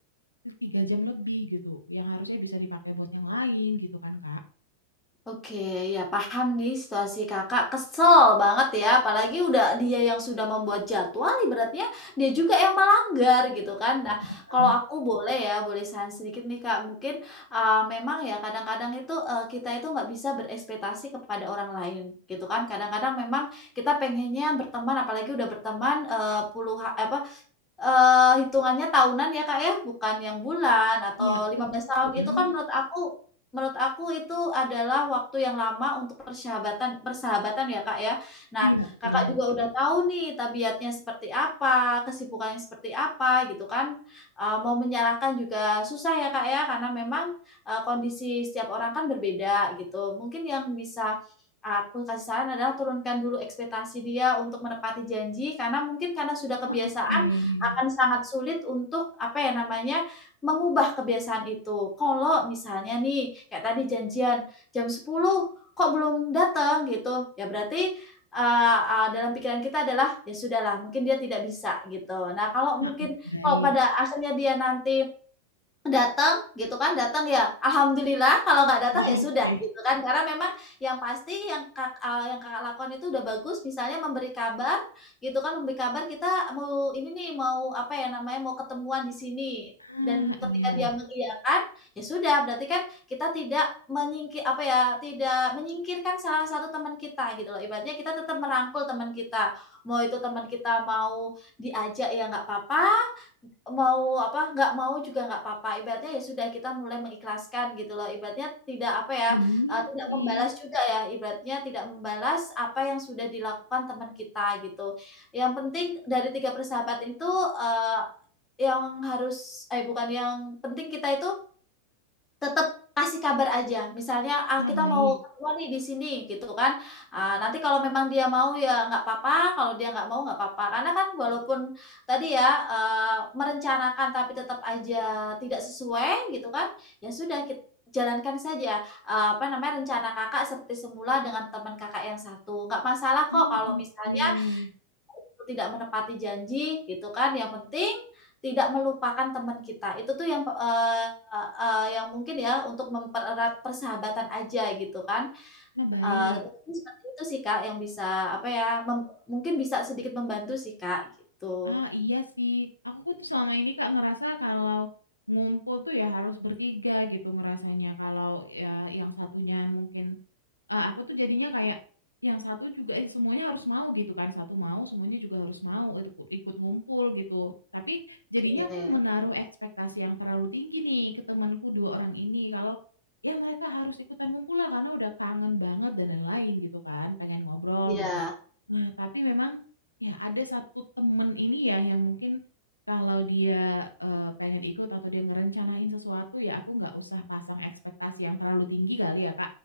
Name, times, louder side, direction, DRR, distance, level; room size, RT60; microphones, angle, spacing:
voice 1, 0.4-4.4 14.6-14.7 31.2-31.4 32.1-32.6 38.6-39.3 56.6-57.8 72.8-72.9 73.3-73.7 78.9-79.6 89.8-90.9 109.3-110.5 124.6-125.1 143.3-144.7 155.8-156.4 161.6-164.9 165.3-170.2 170.7-171.8 172.2-179.5 179.8-182.8 183.2-188.1 188.7-189.6 190.0-192.4 192.9-197.7 198.0-199.5, left 1 dB, 85° left, 7 dB, 0.8 m, -29 dB
voice 2, 5.3-21.0 21.3-27.4 27.8-33.1 33.5-38.7 39.1-47.4 47.7-51.2 51.6-57.2 57.6-64.4 64.7-65.5 65.8-73.1 73.4-75.1 75.8-89.7 90.0-90.3 90.6-91.6 92.0-101.3 101.6-103.3 103.7-109.4 109.7-118.1 118.6-121.4 122.4-122.7 123.0-137.4 137.9-144.4 145.5-148.0 148.4-155.6 156.0-156.4 156.7-156.8 157.2-161.1 161.4-161.8 178.5-179.0 187.8-188.3, left 2 dB, 15° left, -2 dB, 2.9 m, -27 dB
6.0 x 4.5 x 4.3 m, 0.42 s
figure-of-eight pair, 90°, 0 cm